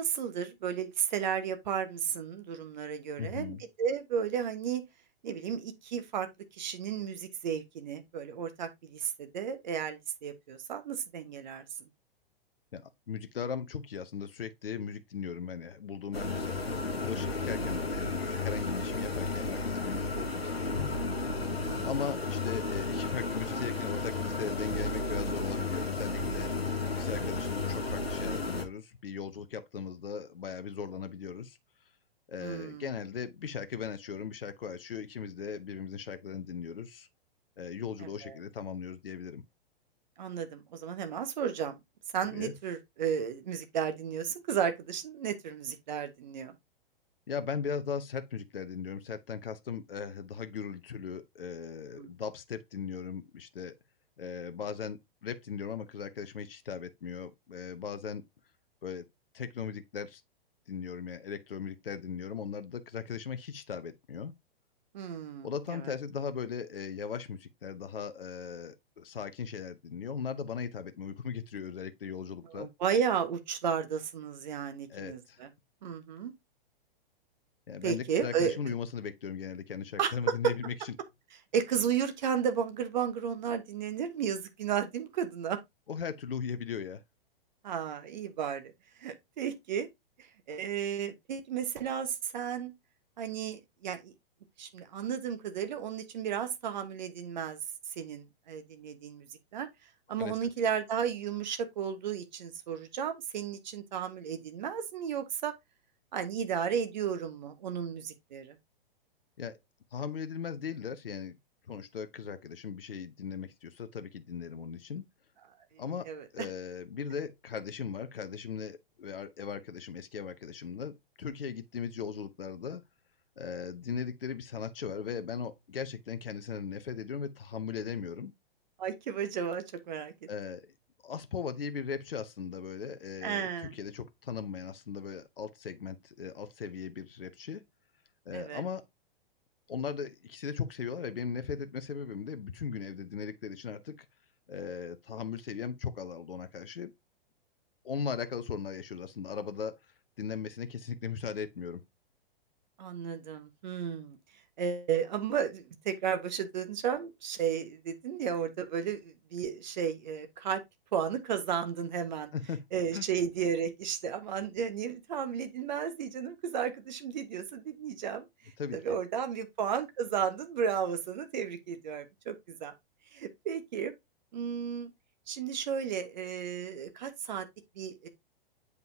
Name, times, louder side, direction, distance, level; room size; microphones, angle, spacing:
voice 1, 0.0-4.8 5.2-6.3 6.6-11.6 21.4-21.9 32.4-32.9 38.2-38.4 40.2-41.8 42.1-46.5 52.0-52.1 64.9-65.9 72.5-75.5 75.8-76.3 77.8-78.6 80.0-80.1 81.5-85.6 87.6-88.7 89.0-89.9 90.5-92.7 93.2-94.1 94.6-97.6 98.0-99.3 99.5-99.7 100.1-105.5 106.1-108.5 116.1-116.2 128.8-130.1 133.2-133.7 138.3-138.6 152.8-154.2 154.6-160.6 160.9-162.3 162.7-168.3 168.7-172.7 173.1-173.9 174.3-174.9 175.3-177.5 177.8-178.1, right 8 dB, 50° right, 1.2 m, -33 dB
voice 2, 3.2-3.6 12.7-21.0 21.8-26.5 26.9-31.6 32.3-37.1 37.6-39.4 42.3-42.5 47.3-53.8 54.2-58.3 58.8-59.1 59.3-60.2 60.7-64.3 65.4-72.7 74.9-75.4 77.7-81.0 85.9-87.0 100.2-100.4 109.4-109.6 109.9-111.4 111.7-115.1 115.8-122.8 123.4-128.3 130.3-130.7 131.0-137.6 138.3-138.9 139.7-144.1 144.5-146.9 147.8-149.8 150.2-151.8 162.3-162.6 162.9-163.1 168.6-168.8, left 6 dB, 70° left, 0.7 m, -38 dB
sound 1, 16.1-28.6, left 3 dB, 85° left, 1.2 m, -33 dB
8.1 x 5.2 x 2.8 m
figure-of-eight pair, 110°, 29 cm